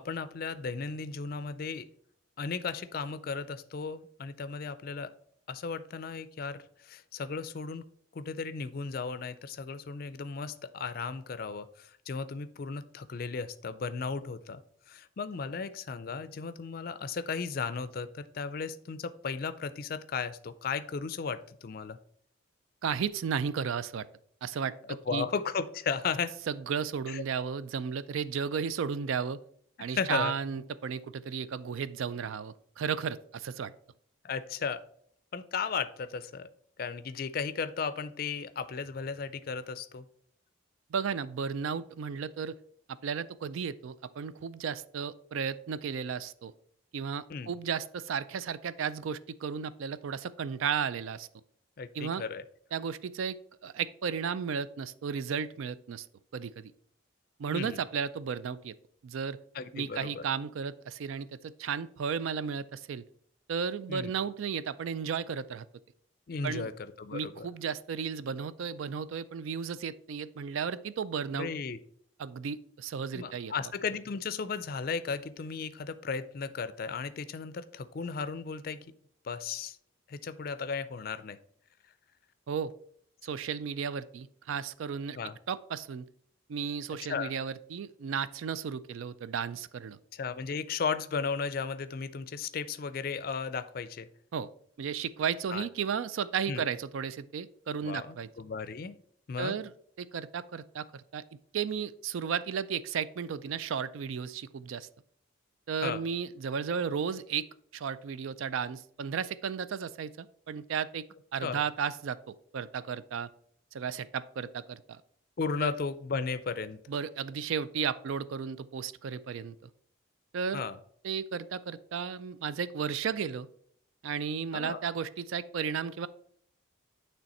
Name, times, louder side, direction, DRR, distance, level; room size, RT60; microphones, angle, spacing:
voice 1, 0.0-1.9 2.4-5.1 5.5-7.8 8.1-14.6 14.9-22.0 25.1-26.3 27.1-27.2 29.9-30.4 34.2-34.8 35.3-36.5 36.8-40.1 47.3-47.5 51.8-52.4 57.5-57.8 59.5-60.2 63.9-64.1 66.3-67.5 71.4-71.8 73.1-78.8 79.2-79.8 80.1-81.4 85.2-85.4 87.1-87.3 90.1-94.1 95.5-95.7 96.5-96.6 97.8-99.0 99.3-99.5 105.8-106.0 111.4-111.6 115.4-116.8 120.5-120.8 124.5-124.8, left 5 dB, 45° left, 14 dB, 0.4 m, -35 dB
voice 2, 22.8-24.0 24.4-25.3 26.5-29.4 29.8-33.7 40.9-42.5 42.9-46.5 46.9-51.3 51.9-52.2 52.7-53.4 53.6-56.1 56.3-56.7 57.4-58.7 59.0-59.4 59.7-63.0 63.5-65.6 66.4-66.7 67.1-71.6 72.2-73.5 82.5-82.7 83.2-85.2 85.5-86.1 86.5-90.0 94.3-94.5 94.8-98.3 99.4-99.7 100.0-101.2 101.5-104.9 105.7-107.4 107.7-111.0 111.3-113.3 113.7-115.0 115.6-115.7 116.9-119.7 120.3-120.6 121.0-123.5 124.0-126.1, right 6 dB, 75° right, 15 dB, 0.4 m, -34 dB
8.9 x 3.3 x 4.1 m, 0.65 s
head